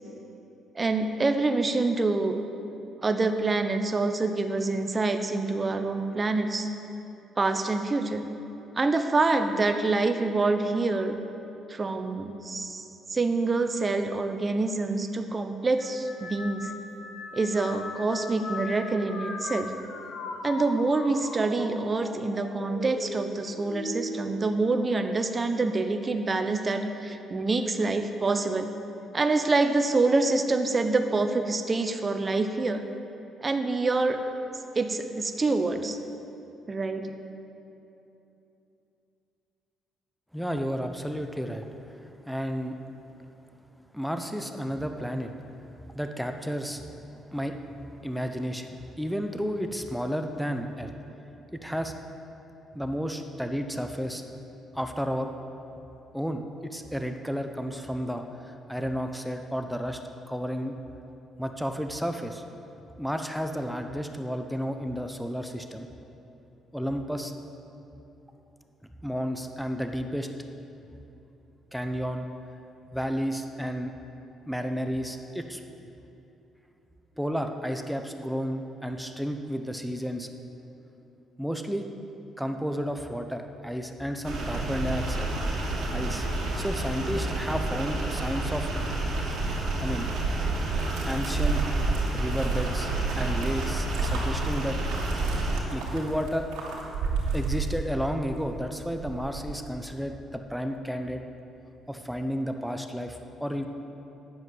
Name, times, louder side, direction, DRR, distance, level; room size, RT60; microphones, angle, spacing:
voice 1, 0.7-2.4 3.0-6.7 7.4-8.3 8.7-11.2 11.7-12.8 13.1-16.7 17.3-19.7 20.4-28.7 29.1-32.8 33.4-34.2 34.7-36.0 36.7-37.2, right 3 dB, 30° right, 7 dB, 0.8 m, -26 dB
sound 1, 15.8-25.4 25.8-26.4 27.4-27.7, left 3 dB, 70° left, 1.1 m, -39 dB
voice 2, 40.3-42.8 43.9-45.3 45.7-46.8 47.3-50.9 51.6-51.9 52.7-54.2 54.7-55.3 56.1-60.0 60.3-60.7 61.4-62.4 63.0-65.9 66.7-67.3 69.0-70.3 71.7-72.3 72.9-73.9 74.5-75.6 77.2-80.3 81.4-81.9 82.4-85.3 85.9-86.3 86.6-88.7 89.8-90.1 91.0-91.6 91.9-92.9 93.2-94.8 95.7-96.5 97.3-101.2 101.9-103.7, equal, ahead, 6 dB, 0.7 m, -32 dB
sound 2, 84.2-95.6, right 2 dB, 65° right, 2.5 m, -30 dB
Walk - Ice, 88.5-98.4 98.7-99.6, right 4 dB, 85° right, 2.7 m, -32 dB
9.6 x 7.2 x 7.7 m, 2.9 s
cardioid pair, 85°, 0 cm